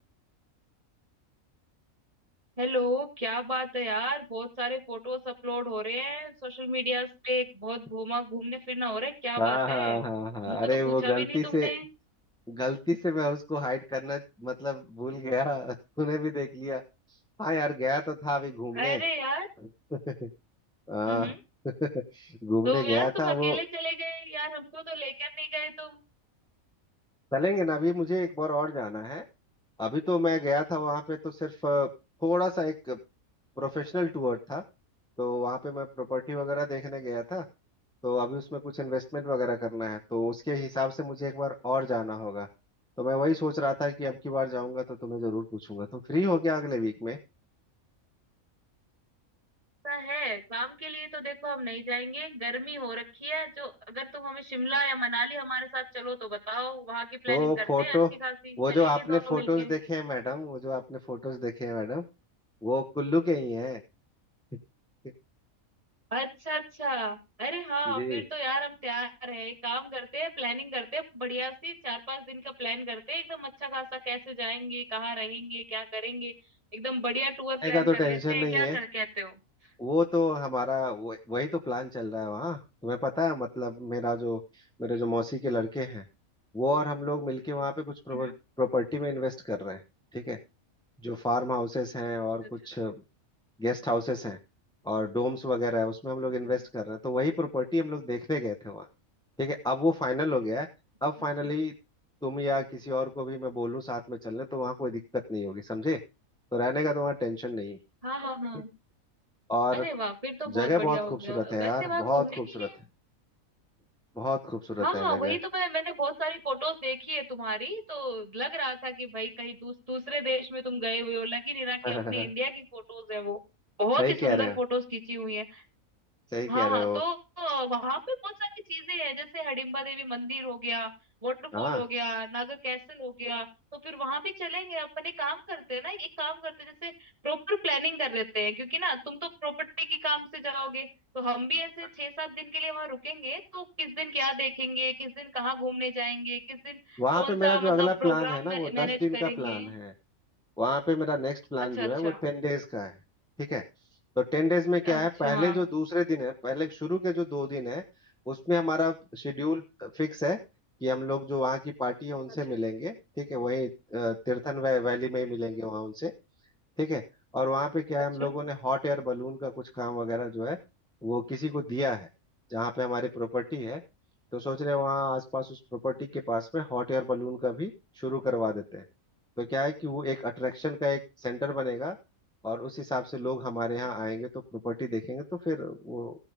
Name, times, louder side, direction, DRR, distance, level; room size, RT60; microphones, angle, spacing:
voice 1, 2.6-10.0 10.5-11.9 18.7-19.5 21.1-21.4 22.6-26.0 49.8-59.7 66.1-76.3 76.7-79.4 88.1-88.3 108.0-108.7 109.7-112.8 114.8-123.4 123.8-125.6 126.5-130.9 131.2-133.5 133.7-140.9 141.1-149.7 151.6-152.2 154.9-155.6 168.2-168.3, equal, 25° right, 3 dB, 2.3 m, -32 dB
voice 2, 9.4-11.7 12.5-16.8 17.4-19.0 19.9-20.3 20.9-21.3 21.6-23.6 27.3-29.2 29.8-31.9 32.2-33.0 33.6-34.6 35.2-37.4 38.0-42.5 43.0-47.2 57.3-58.1 58.6-62.0 62.6-63.8 67.9-68.2 77.6-78.8 79.8-86.0 86.5-88.3 88.6-89.8 90.1-90.4 91.0-93.0 93.6-94.4 94.8-98.9 99.4-100.7 101.0-101.7 102.2-106.0 106.5-107.8 109.5-109.8 110.5-112.7 114.1-115.3 121.8-122.3 124.0-124.5 126.3-127.0 131.5-131.8 147.0-149.9 150.6-152.9 153.4-153.6 154.2-157.8 158.3-160.4 160.8-166.1 166.8-167.0 167.3-170.6 171.0-172.1 172.5-173.8 174.3-178.8 179.4-182.0 182.4-186.2, left 2 dB, 5° left, 4 dB, 1.1 m, -30 dB
16.5 x 6.0 x 5.2 m, 0.29 s
omnidirectional pair, 1.5 m